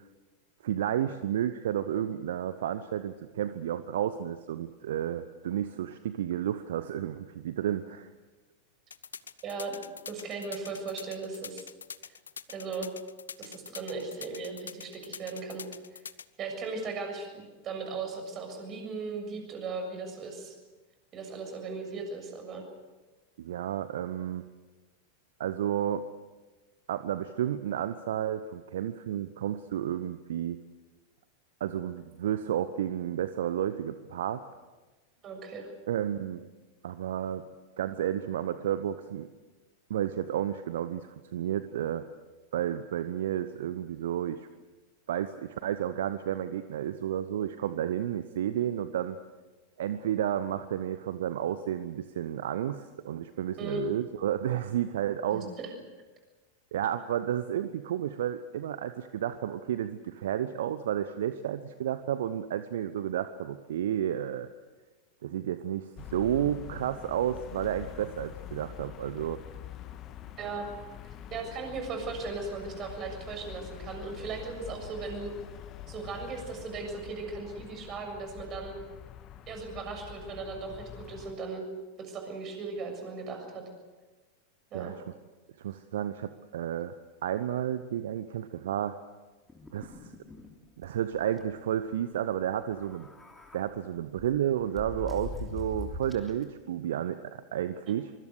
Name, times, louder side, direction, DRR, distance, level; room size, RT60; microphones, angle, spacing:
voice 1, 0.6-8.1 23.4-24.4 25.4-26.1 26.9-30.6 31.6-34.4 35.9-36.5 36.8-37.4 37.8-39.3 39.9-42.1 42.5-44.5 45.1-49.2 49.8-55.5 56.7-64.5 65.2-69.4 84.7-85.0 85.6-86.9 87.2-89.0 89.7-90.1 90.8-93.1 93.5-98.1, right 10 dB, 60° right, 12 dB, 0.9 m, -31 dB
sound 1, 8.9-16.2, left 7 dB, 70° left, 0.8 m, -43 dB
voice 2, 9.4-9.8 10.1-11.7 12.5-12.9 13.4-15.6 15.9-16.0 16.4-17.3 17.6-20.5 21.1-22.7 35.2-35.7 53.6-53.8 55.3-55.7 70.4-70.7 71.3-75.3 75.9-78.8 79.5-81.7 82.0-83.7 84.7-84.9 97.9-98.0, right 4 dB, 30° right, 4 dB, 7.0 m, -37 dB
sound 2, 66.0-81.3, left 11 dB, 35° left, 1.5 m, -45 dB
sound 3, 89.5-90.5 90.8-90.9 91.2-91.4 92.6-93.6 94.2-96.4, left 3 dB, 5° left, 3.2 m, -41 dB
25.0 x 24.5 x 6.6 m, 1.2 s
figure-of-eight pair, 90°, 0 cm